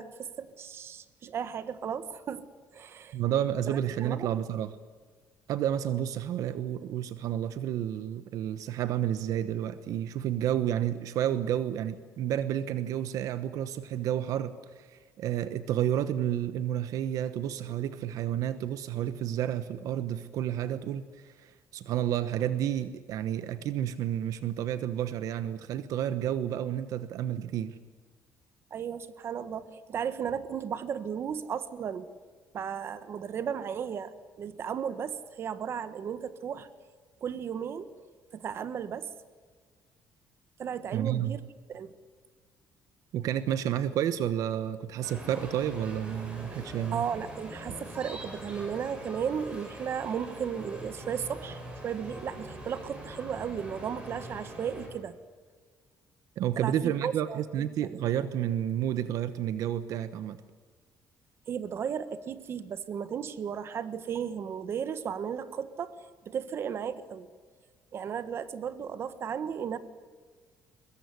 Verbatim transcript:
فستق مش اي حاجه خلاص. ما ده من الاسباب اللي خلاني اطلع بصراحه. ابدا مثلا ابص حوالي اقول أقول سبحان الله، شوف ال- السحاب عامل ازاي دلوقتي، شوف الجو يعني شويه والجو يعني امبارح بالليل كان الجو ساقع، بكره الصبح الجو حر. آه، التغيرات ال- المناخيه، تبص حواليك في الحيوانات، تبص حواليك في الزرع، في الارض، في كل حاجه، تقول سبحان الله. الحاجات دي يعني اكيد مش من مش من طبيعه البشر يعني، وتخليك تغير جو بقى وان انت تتامل كتير. ايوه سبحان الله. انت عارف ان انا كنت بحضر دروس اصلا مع مدربه معايا للتامل، بس هي عباره عن ان انت تروح كل يومين تتامل بس. طلعت علم كبير تمام. جدا. وكانت ماشيه معاك كويس ولا كنت حاسه بفرق طيب ولا ما كانتش؟ اه لا كنت حاسه بفرق، وكانت بتعمل لنا كمان ان احنا ممكن شويه الصبح شويه بالليل، لا بتحط لك خطه حلوه قوي، الموضوع ما طلعش عشوائي كده. او كانت طلع فيه بتفرق معاك بقى، بتحس دراسه ان انت يعني. غيرت من مودك، غيرت من الجو بتاعك عامه. هي بتغير اكيد فيك، بس لما تمشي ورا حد فاهم ودارس وعامل لك خطه بتفرق معاك قوي. يعني انا دلوقتي برضو اضفت عندي ان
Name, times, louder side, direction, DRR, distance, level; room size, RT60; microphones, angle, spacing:
voice 1, 0.0-2.5 2.7-3.2 3.7-4.3 28.7-32.1 32.5-36.7 37.2-37.9 38.3-39.1 40.6-41.4 41.7-41.9 46.9-55.2 56.6-58.0 61.5-67.3 67.9-69.8, right 7 dB, 40° right, 13 dB, 1.4 m, -35 dB
voice 2, 3.1-4.8 5.5-27.8 40.9-41.4 43.1-47.1 56.4-60.4, right 10 dB, 70° right, 12 dB, 1.1 m, -30 dB
sound 1, 45.0-54.9, right 1 dB, 15° right, 6.4 m, -43 dB
22.0 x 22.0 x 9.7 m, 1.5 s
cardioid pair, 155°, 6 cm